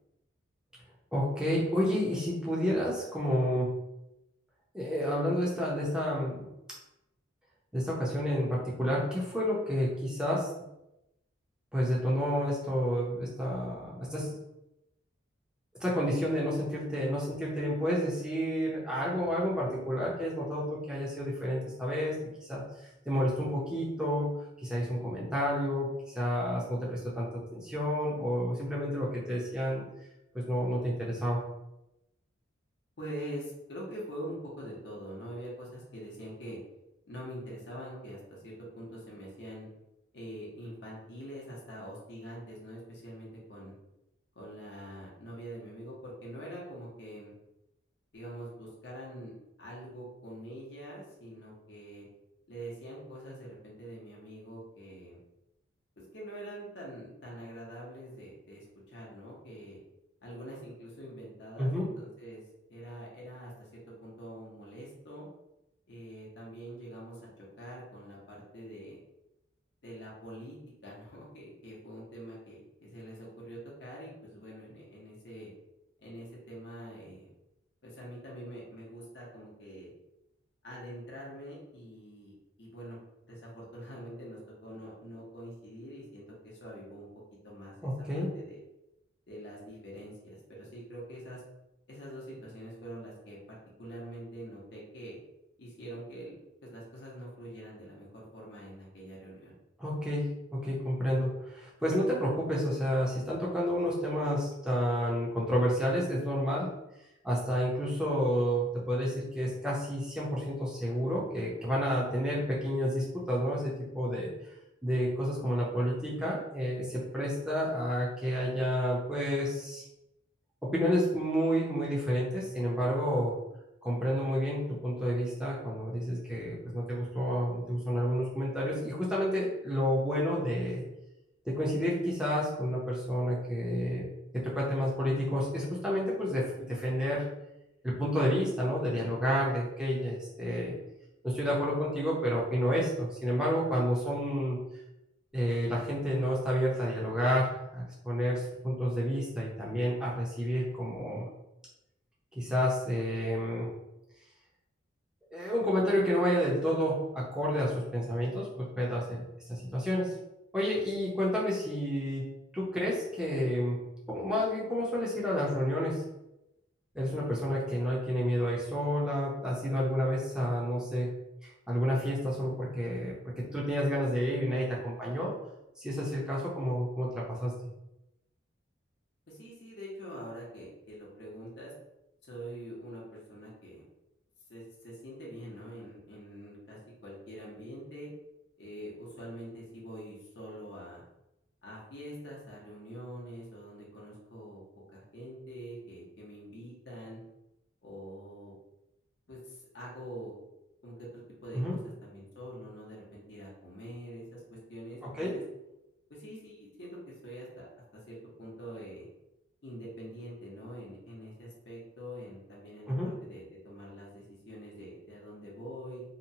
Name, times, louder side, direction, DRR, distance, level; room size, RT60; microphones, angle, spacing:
voice 1, 1.1-3.7 4.7-6.5 7.7-10.5 11.7-14.3 15.8-22.2 22.5-22.6 23.1-24.3 24.6-25.9 26.1-29.8 30.3-31.4 61.6-61.9 87.8-88.3 99.8-106.7 107.2-114.3 114.8-119.8 120.6-123.4 123.8-130.8 131.5-134.1 134.3-137.2 137.8-140.7 141.2-144.6 145.3-151.3 152.3-153.7 155.3-158.5 158.8-159.2 159.5-160.1 160.5-162.3 162.5-163.8 164.1-166.0 166.9-171.1 171.4-175.3 175.8-177.5 201.5-201.8 205.2-205.3 212.9-213.1, equal, 5° right, -6 dB, 0.6 m, -30 dB
voice 2, 33.0-36.6 37.1-39.7 40.1-43.7 44.4-47.3 48.1-49.3 49.6-52.1 52.5-55.2 56.0-59.8 60.2-62.4 62.7-65.3 65.9-69.0 69.8-75.5 76.0-77.3 77.8-79.9 80.6-87.1 87.4-87.9 88.3-88.6 89.3-91.4 91.9-95.2 95.6-96.3 96.6-99.5 179.3-181.7 182.2-183.8 184.5-188.1 188.6-191.0 191.6-194.6 194.9-197.2 197.8-198.6 199.3-200.4 200.8-204.4 204.7-205.4 206.1-207.7 207.9-209.1 209.6-212.9 213.2-216.0, equal, 60° left, -4 dB, 0.7 m, -45 dB
2.8 x 2.1 x 2.7 m, 0.89 s
head